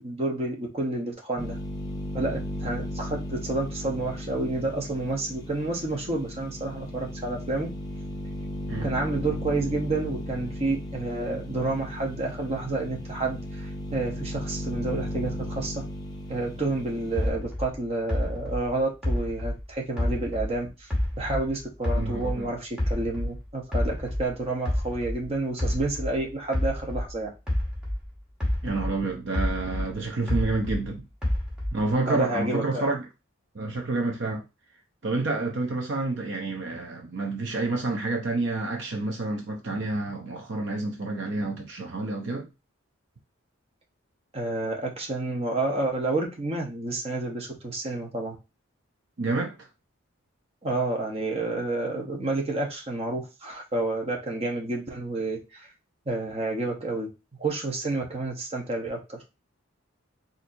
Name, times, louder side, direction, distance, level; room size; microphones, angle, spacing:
voice 1, 0.0-1.6 2.1-7.7 8.8-15.8 16.3-20.9 21.2-27.3 32.1-32.9 44.3-48.4 50.6-55.7 56.1-57.1 57.4-59.2, right 2 dB, 30° right, 0.9 m, -30 dB
sound 1, 1.4-17.3, left 1 dB, 20° left, 0.5 m, -36 dB
sound 2, 17.2-20.6 20.9-23.4 23.7-28.1 28.4-30.9 31.2-31.9, left 1 dB, 5° right, 0.9 m, -28 dB
voice 2, 21.9-22.5 28.6-31.0 31.7-33.1 33.5-34.4 35.0-42.5 49.2-49.7, right 3 dB, 60° right, 0.7 m, -29 dB
4.3 x 2.6 x 2.6 m
head